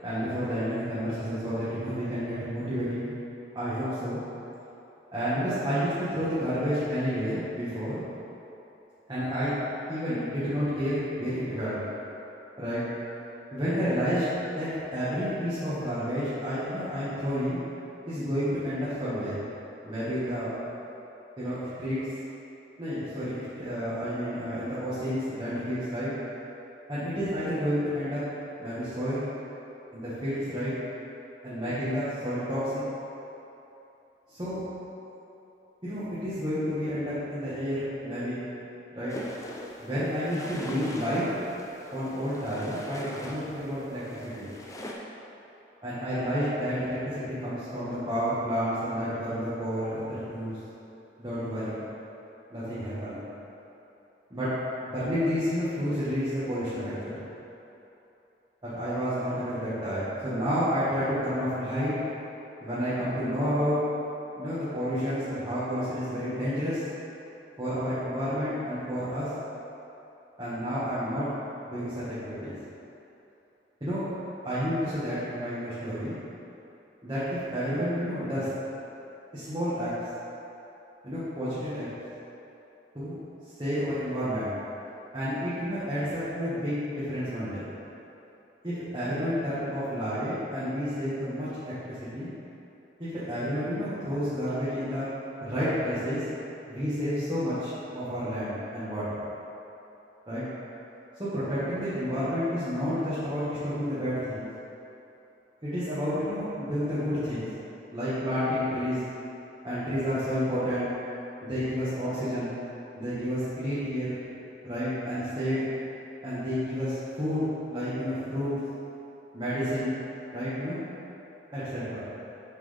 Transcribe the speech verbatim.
And before the ending conversation so that you know we can get motivated. I hope so. And because I used to throw the garbage anyway before, and I even did not care where it went, right? When I realized that every piece of garbage I you know I'm throwing is going to end up somewhere, maybe in the you know streets, no, sorry, if, uh, I mean uh, in the oceans, landfills, right? And it is either going to end up maybe soil in the fields, right, and making the soil toxic. So you know it is going to be end up in the air, maybe, right? When I used to use light on all time, I used to use electricity, and I realized that electricity comes from the power plants and that burn the coal and other fuels. Don't worry, nothing happen. But burning these you know, fuels release the pollution actually, but I was not aware that time. So now I try to turn off light when I come to know about you know the pollutions and how pollution is very dangerous for our environment and for us. And now I'm not doing such activities. You know, I need to say that in my story that if everyone you know does small acts, you know, positive acts to save our environment, and it you know adds up to a big difference one day. If everyone turn off light and we save too much electricity, if everyone you know throws garbage in the right places, we save so much of our land and water, right? So protecting the environment is not just about stopping the bad things. It is about you know doing the good things like planting trees, and trees are so important. They give us oxygen, they give us clean air, right, and shade, and they give us food like you know fruits, medicine, right, you know, et cetera.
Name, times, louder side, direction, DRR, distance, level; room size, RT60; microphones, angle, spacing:
voice 1, 0.0-3.2 3.5-4.2 5.1-8.0 9.1-9.5 9.9-11.8 12.6-12.8 13.5-14.2 14.5-17.6 18.1-19.4 19.8-20.5 21.4-22.0 22.8-26.1 26.9-28.2 28.6-29.3 29.9-30.7 31.4-32.8 34.3-34.6 35.8-38.4 38.9-39.1 39.8-41.3 41.9-44.5 45.8-50.6 51.2-51.8 52.5-53.2 54.3-54.5 54.8-57.2 58.6-62.0 62.6-63.8 64.3-66.8 67.6-69.3 70.4-71.3 71.6-72.5 73.8-74.0 74.4-76.2 77.0-78.5 79.3-79.9 81.0-81.9 82.9-83.2 83.6-84.5 85.1-87.6 88.6-92.3 93.0-95.1 95.4-96.2 96.7-99.2 100.3-100.4 101.2-104.5 105.6-107.5 107.9-109.0 109.6-110.9 111.4-112.5 112.9-114.2 114.6-115.7 116.2-118.5 119.3-120.0 120.3-120.8 121.5-122.1, equal, 25° right, -13 dB, 1.7 m, -30 dB
sound 1, 39.1-44.9, equal, 20° left, 0.6 m, -42 dB
7.5 x 6.6 x 3.5 m, 3.0 s
head